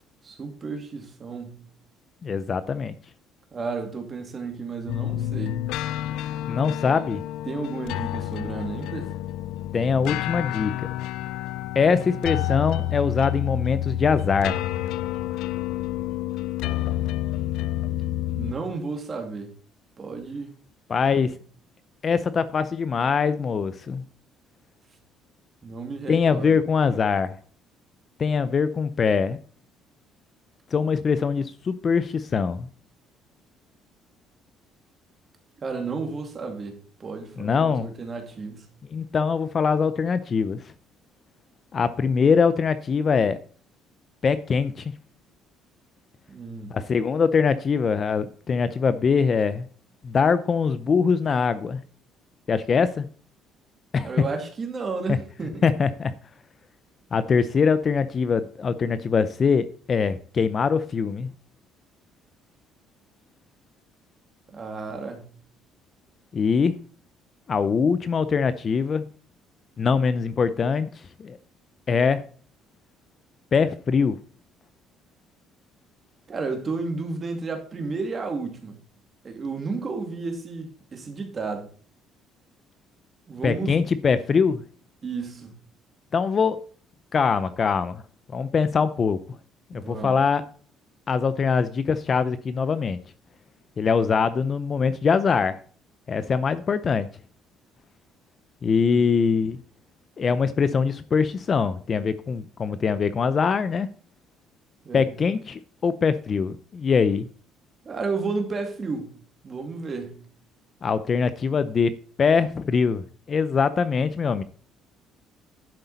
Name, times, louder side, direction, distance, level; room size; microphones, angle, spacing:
voice 1, 0.2-1.7 3.5-5.7 7.5-9.2 18.3-19.5 20.0-20.5 21.1-21.3 25.6-26.6 35.6-38.7 46.3-46.8 54.0-55.7 64.5-65.4 76.3-78.8 79.2-81.7 83.3-83.9 85.0-85.6 89.7-90.2 98.8-99.1 104.8-105.1 107.8-109.2 109.4-110.3, right 4 dB, 25° right, 2.4 m, -32 dB
voice 2, 2.2-2.9 6.5-7.2 9.7-10.7 11.8-14.6 20.9-21.4 22.0-24.0 26.1-27.3 28.2-29.4 30.7-32.7 37.4-37.9 38.9-40.7 41.7-43.4 44.2-44.9 46.7-49.6 50.0-51.8 52.5-53.1 53.9-54.1 55.1-55.2 55.6-56.1 57.1-61.3 66.3-66.8 67.5-69.0 69.8-71.4 71.9-72.2 73.5-74.2 83.4-84.6 86.1-86.6 87.1-88.0 88.3-89.2 89.7-90.4 91.1-93.0 93.8-95.6 96.1-97.1 98.6-99.6 100.2-103.9 104.9-107.3 110.8-111.9 112.2-114.4, left 5 dB, 30° left, 0.5 m, -23 dB
sound 1, 4.9-18.5, left 13 dB, 75° left, 0.5 m, -29 dB
11.0 x 7.8 x 4.1 m
cardioid pair, 170°, 0 cm